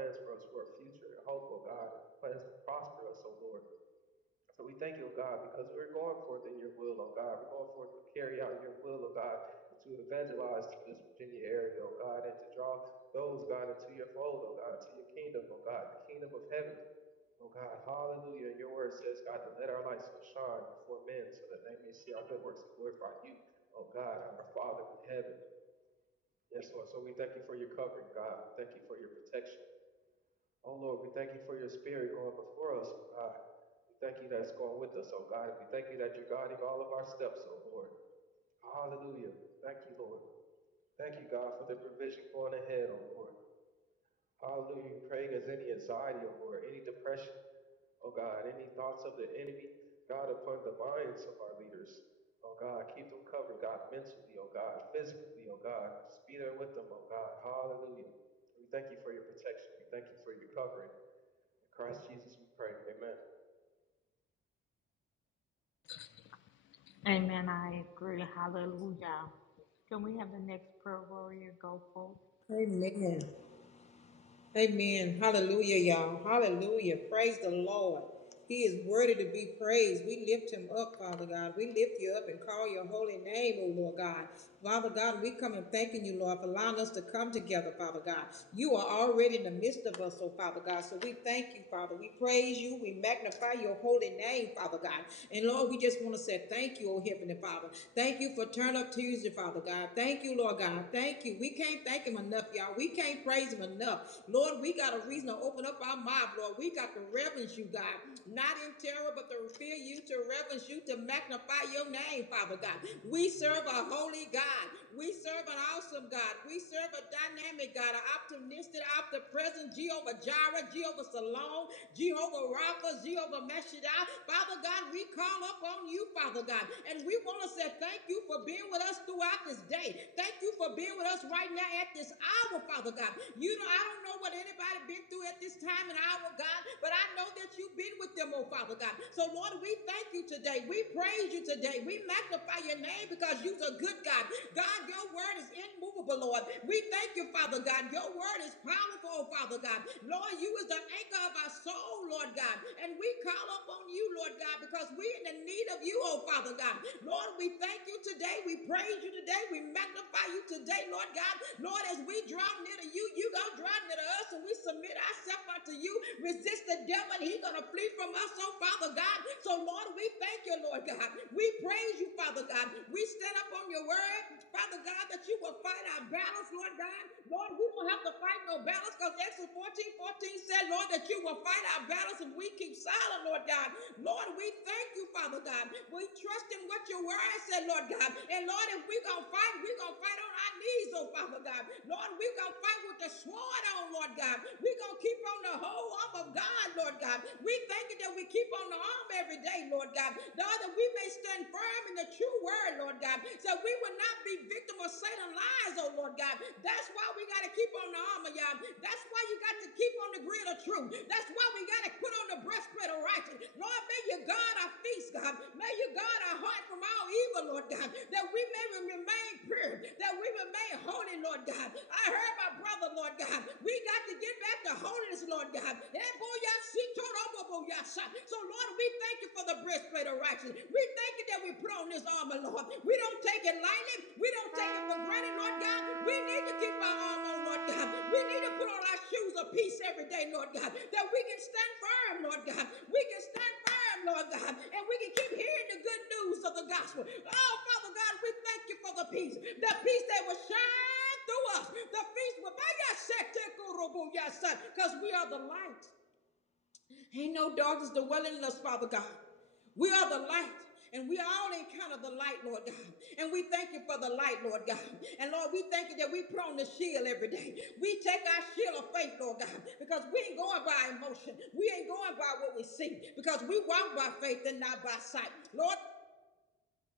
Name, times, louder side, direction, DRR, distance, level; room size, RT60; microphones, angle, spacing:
voice 1, 0.0-3.6 4.6-7.9 8.1-9.5 9.8-12.8 13.1-16.8 17.4-23.4 23.7-25.3 26.5-29.6 30.6-33.4 34.0-37.9 38.6-39.3 39.6-40.2 41.0-43.3 44.4-47.3 48.0-49.7 50.1-52.0 52.4-58.1 58.6-59.7 59.9-60.9 61.7-63.2, right 4 dB, 40° right, 6 dB, 1.6 m, -43 dB
voice 2, 65.9-69.3 69.9-72.2, left 11 dB, 75° left, 16 dB, 0.5 m, -40 dB
voice 3, 72.5-78.1 78.5-84.3 84.6-177.0 177.3-255.7 256.9-259.2 259.8-260.6 260.9-275.8, left 5 dB, 35° left, 12 dB, 0.7 m, -36 dB
Trumpet, 234.5-238.7, right 4 dB, 15° right, 0.4 m, -39 dB
12.5 x 7.8 x 5.9 m, 1.3 s
cardioid pair, 90°, 20 cm